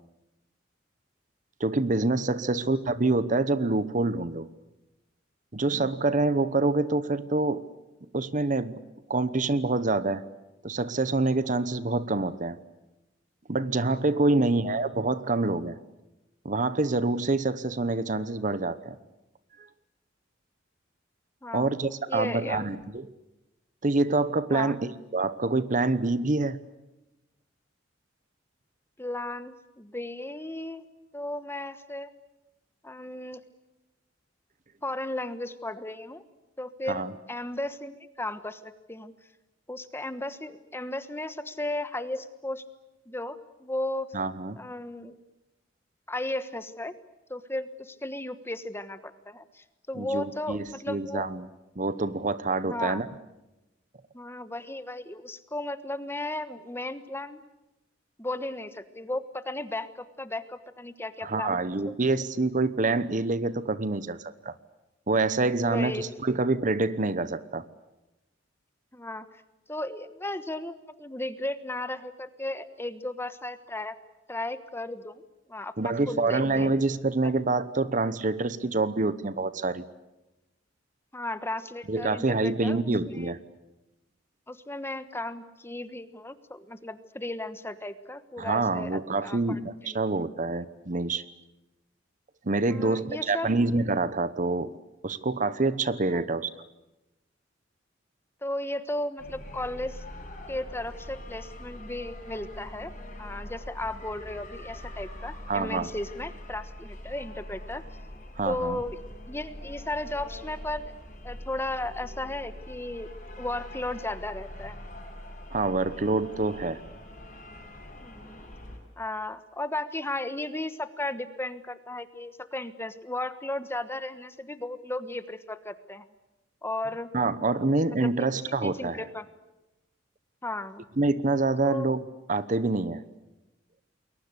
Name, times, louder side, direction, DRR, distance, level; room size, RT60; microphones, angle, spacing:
voice 1, 1.6-4.5 5.5-7.6 8.1-8.7 9.1-10.2 10.6-12.6 13.5-15.8 16.4-19.0 19.6-19.7 21.5-23.1 23.8-26.6 36.9-37.1 44.1-44.6 50.0-51.5 51.8-53.1 61.2-64.5 65.1-67.6 75.8-79.8 81.9-83.4 88.4-91.2 92.4-94.7 95.0-96.5 105.5-105.9 108.4-108.8 115.5-116.8 127.1-129.0 131.0-132.0 132.3-133.0, right 3 dB, 45° right, 14 dB, 1.0 m, -26 dB
voice 2, 14.2-14.6 21.4-21.7 22.1-22.7 24.5-24.8 29.0-30.8 31.1-32.1 32.8-33.4 34.8-36.2 36.6-37.0 37.3-39.1 39.7-42.6 43.1-44.1 44.6-45.2 46.1-46.9 47.3-51.3 52.6-53.0 54.1-57.4 58.2-62.0 65.5-66.1 68.9-69.4 69.7-74.0 74.3-75.2 75.5-76.7 77.2-77.3 81.1-83.3 84.5-90.0 92.7-93.5 96.1-96.3 98.4-100.0 100.5-102.9 103.2-107.8 108.5-109.0 109.3-110.9 111.2-113.1 113.4-114.8 118.0-118.4 119.0-126.1 126.6-127.1 127.9-129.3 130.4-130.8 131.6-131.9, left 1 dB, 15° left, 12 dB, 1.2 m, -35 dB
sound 1, 99.2-118.8, left 1 dB, 40° left, 7.0 m, -43 dB
29.0 x 22.0 x 8.3 m, 0.97 s
head